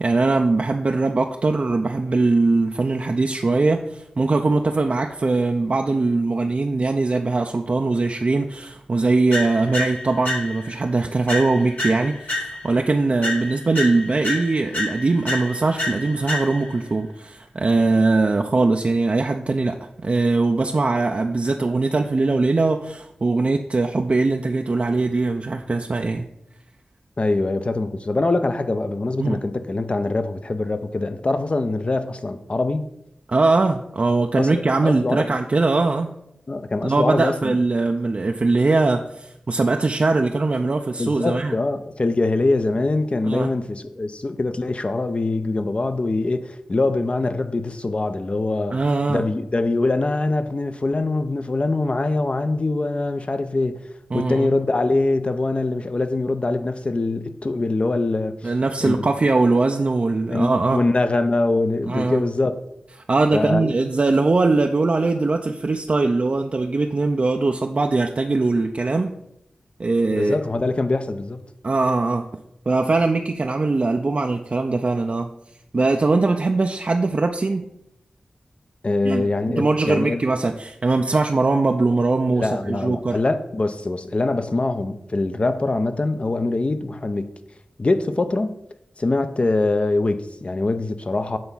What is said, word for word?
يعني انا بحب الراب اكتر، بحب الفن الحديث شويه. ممكن اكون متفق معاك في بعض المغنيين، يعني زي بهاء سلطان وزي شيرين وزي امير عيد طبعا، اللي مفيش حد هيختلف عليه، هو وميكي يعني. ولكن بالنسبه للباقي القديم، انا ما بسمعش في القديم بصراحه غير ام كلثوم. آه خالص يعني، اي حد تاني لا. آه وبسمع بالذات اغنيه الف ليله وليله، واغنيه حب ايه اللي انت جاي تقول عليها دي، مش عارف كان اسمها ايه. ايوه ايوه، بتاعت ام كلثوم. طب انا اقول لك على حاجه بقى، بمناسبه انك انت اتكلمت عن الراب وبتحب الراب وكده، انت تعرف اصلا ان الراب اصلا عربي؟ اه اه اه كان اصل ميكي عامل اصله تراك عربي. عن كده، اه اه. آه، كان اللي هو اصله عربي بدأ في اصلا. ال... من- في اللي هي مسابقات الشعر اللي كانوا بيعملوها في السوق بالظبط. زمان. اه في الجاهليه زمان كان دايما اه في سوق- السوق كده تلاقي الشعراء بيجوا جنب بعض وايه، اللي هو بمعنى الراب بيدسوا بعض، اللي اه هو ده بي اه. ده بيقول انا انا ابن فلان وابن فلان ومعايا وعندي وانا مش عارف ايه، والتاني مم. يرد عليه طب وانا اللي مش، ولازم يرد عليه بنفس ال- التو اللي هو ال... نفس ال... القافية والوزن وال اه اه. والنغمه وال- كده اه بالظبط. اه ف ده كان زي اللي هو اللي بيقولوا عليه دلوقتي الفري ستايل، اللي هو انت بتجيب اتنين بيقعدوا قصاد بعض يرتجلوا الكلام. بالظبط، ما هو ده اللي كان بيحصل بالظبط. اه اه اه. ففعلا ميكي كان عامل ألبوم عن الكلام ده فعلا، اه. بقى- طب انت بتحبش حد في الراب سين؟ آه يعني انت ما يعني قلتش غير ميكي يعني مثلا، يعني ما بتسمعش مروان بابلو، مروان موسى، لا لا لا الجوكر؟ لا، بص بص، اللي انا بسمعهم في الرابر عامه هو امير عيد واحمد مكي. جيت في فتره سمعت آه، ويجز، يعني ويجز بصراحه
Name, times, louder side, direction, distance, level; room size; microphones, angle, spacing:
voice 1, 0.0-26.3 29.2-29.4 33.3-36.1 36.8-41.5 43.2-43.5 48.7-49.2 54.1-54.5 58.4-60.8 61.9-62.2 63.1-69.1 69.8-70.3 71.6-72.2 72.7-75.3 75.7-77.7 79.0-83.2, right 3 dB, 50° right, 0.5 m, -21 dB
sound 1, 9.3-10.8 11.3-12.8 13.2-16.8, left 2 dB, 80° left, 1.8 m, -29 dB
voice 2, 27.2-32.8 34.4-35.3 36.5-37.6 41.0-48.8 49.1-53.8 54.1-58.5 58.8-58.9 60.3-62.6 63.3-63.7 70.1-71.4 78.8-80.2 82.4-87.3 87.8-88.5 89.0-91.4, left 2 dB, 45° left, 0.6 m, -23 dB
7.8 x 3.4 x 5.5 m
cardioid pair, 40°, 3 cm